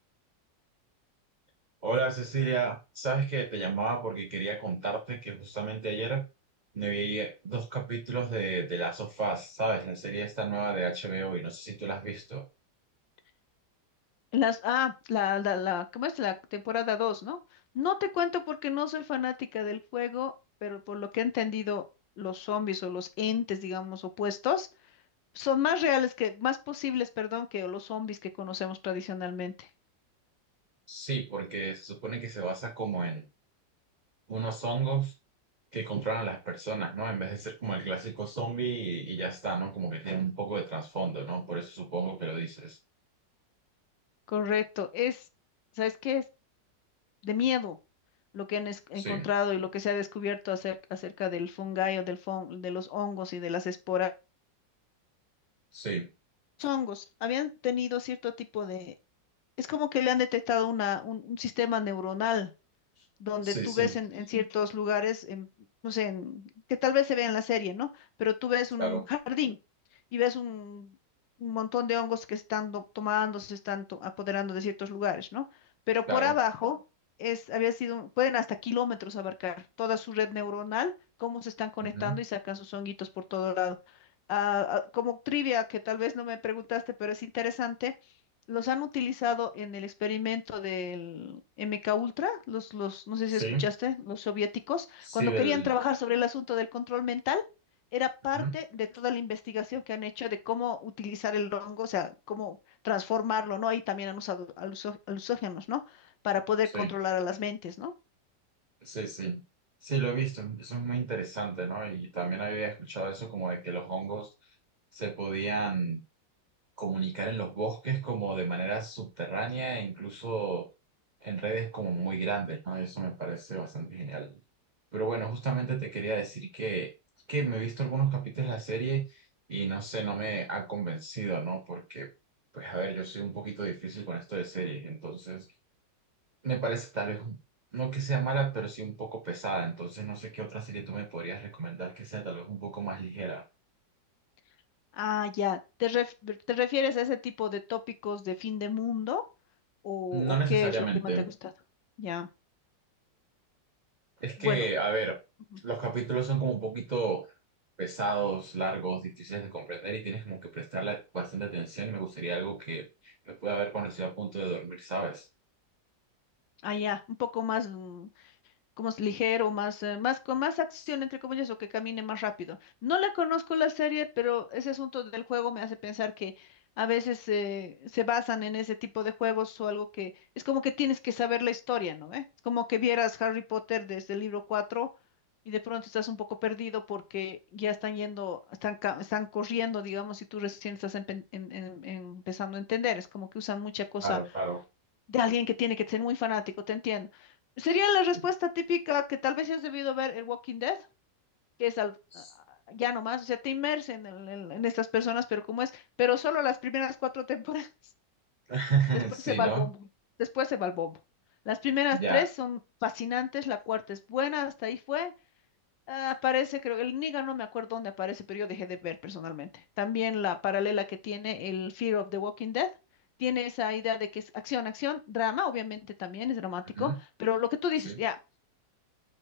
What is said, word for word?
Hola Cecilia, sabes que te llamaba porque quería contarte que justamente ayer me vi dos capítulos de, de Last of Us, ¿sabes? La serie esta nueva de H B O y no sé si tú la has visto. Las, ah, la, la, la, ¿cómo es? La temporada dos, ¿no? No te cuento porque no soy fanática del juego, pero por lo que he entendido, los zombies o los entes, digamos, opuestos, son más reales que, más posibles, perdón, que los zombies que conocemos tradicionalmente. Sí, porque se supone que se basa como en unos hongos que controlan a las personas, ¿no? En vez de ser como el clásico zombie y, y ya está, ¿no? Como que tiene un poco de trasfondo, ¿no? Por eso supongo que lo dices. Correcto. Es, ¿sabes qué? Es de miedo lo que han es- Sí, encontrado y lo que se ha descubierto acer- acerca del fungi o del fon- de los hongos y de las esporas. sí, Hongos habían tenido cierto tipo de... Es como que le han detectado una, un, un sistema neuronal donde sí, tú ves sí, en, en ciertos lugares, en, no sé, en- que tal vez se ve en la serie, ¿no? Pero tú ves un claro. jardín y ves un, un montón de hongos que están do- tomando, se están to- apoderando de ciertos lugares, ¿no? Pero por Claro. abajo es, había sido, pueden hasta kilómetros abarcar toda su red neuronal, cómo se están conectando Ujú. y sacan sus honguitos por todo lado. Ah, ah, como trivia que tal vez no me preguntaste, pero es interesante. Los han utilizado en el experimento del M K Ultra, los, los, no sé si Sí, escuchaste, los soviéticos, sí, cuando querían del... trabajar sobre el asunto del control mental, era Ujú. parte de toda la investigación que han hecho de cómo utilizar el hongo, o sea, cómo transformarlo, ¿no? Ahí también han usado aluso- alusógenos, ¿no? Para poder Sí. controlar a las mentes, ¿no? Sí, sí, sí, lo he visto, eso es muy interesante, ¿no? Y también había escuchado eso como de que los hongos se podían comunicar en los bosques como de manera subterránea e incluso en redes como muy grandes, ¿no? Y eso me parece bastante genial. Pero bueno, justamente te quería decir que, que me he visto algunos capítulos de la serie y no sé, no me ha convencido, ¿no? Porque, pues a ver, yo soy un poquito difícil con esto de series, entonces... Me parece tal vez, un- no que sea mala, pero sí un poco pesada. Entonces no sé qué otra serie tú me podrías recomendar que sea tal vez un poco más ligera. Ah, ya. ¿Te, ref- te refieres a ese tipo de tópicos de fin de mundo? ¿O, No o qué es lo que más te ha necesariamente. gustado? Ya. Es Bueno. que, a ver, Ujú. los capítulos son como un poquito pesados, largos, difíciles de comprender y tienes como que prestarle bastante atención y me gustaría algo que me pueda ver cuando estoy a punto de dormir, ¿sabes? Ah, ya. Un poco más, mm, como es ligero, más, eh, más, con más acción, entre comillas, o que camine más rápido. No la conozco la serie, pero ese asunto del juego me hace pensar que a veces eh, se basan en ese tipo de juegos o algo que es como que tienes que saber la historia, ¿no? ¿Eh? Es como que vieras Harry Potter desde el libro cuatro y de pronto estás un poco perdido porque ya están yendo, están, ca- están corriendo, digamos, y tú recién estás empe- en- en- en- empezando a entender. Es como que usan mucha cosa Claro, claro. de alguien que tiene que ser muy fanático, te entiendo. Sería la respuesta típica que tal vez has debido ver en Walking Dead, que es al, ah, ya nomás, o sea, te inmersen en, en- en estas personas, pero como es, pero solo las primeras cuatro temporadas. Después se Sí, va al ¿no? bombo. Después se va al bombo. Las primeras tres Ya. son fascinantes, la cuarta es buena, hasta ahí fue. Ah, aparece, creo, el Niga no me acuerdo dónde aparece, pero yo dejé de ver personalmente. También la paralela que tiene el Fear of the Walking Dead, tiene esa idea de que es acción, acción, drama, obviamente también es dramático, Ujú. pero lo que tú dices, Sí. ya,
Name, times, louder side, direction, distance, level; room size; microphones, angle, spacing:
voice 1, 1.8-6.2 6.7-12.4 30.9-33.2 34.3-35.1 35.7-42.8 48.9-49.3 55.7-56.1 63.4-63.9 68.8-69.0 76.1-76.3 81.8-82.2 93.3-93.6 95.0-95.7 98.4-98.6 106.7-106.9 108.8-109.4 109.8-114.3 114.9-116.0 116.8-120.7 121.2-124.4 124.9-126.9 127.3-132.1 132.5-135.5 136.4-137.4 137.7-143.4 150.1-151.3 154.2-155.2 155.6-157.3 157.8-165.3 194.0-194.6 202.1-202.3 208.5-209.6 211.9-212.2 226.8-226.9 227.9-228.0, right 4 dB, 65° right, 0.4 m, -32 dB
voice 2, 14.3-17.4 17.7-20.3 20.6-21.8 22.2-24.7 25.4-29.7 44.3-45.2 45.8-46.2 47.2-47.8 48.3-54.1 56.6-58.9 59.6-62.5 63.2-65.5 65.8-69.6 70.1-70.9 71.4-75.4 75.9-76.8 77.2-80.9 81.2-83.8 84.3-87.9 88.5-97.4 97.9-102.6 102.8-105.8 106.2-107.9 145.0-149.2 149.8-151.3 152.0-152.3 154.4-154.7 166.6-168.1 168.8-176.5 176.8-180.1 180.4-184.9 185.5-194.2 195.1-197.1 197.6-200.8 201.6-202.2 202.7-207.7 209.3-209.7 210.2-210.9 211.5-215.1 215.9-219.5 219.8-222.7 223.2-226.9 227.2-228.2, left 9 dB, 80° left, 1.4 m, -31 dB
4.7 x 4.4 x 4.5 m
omnidirectional pair, 2.0 m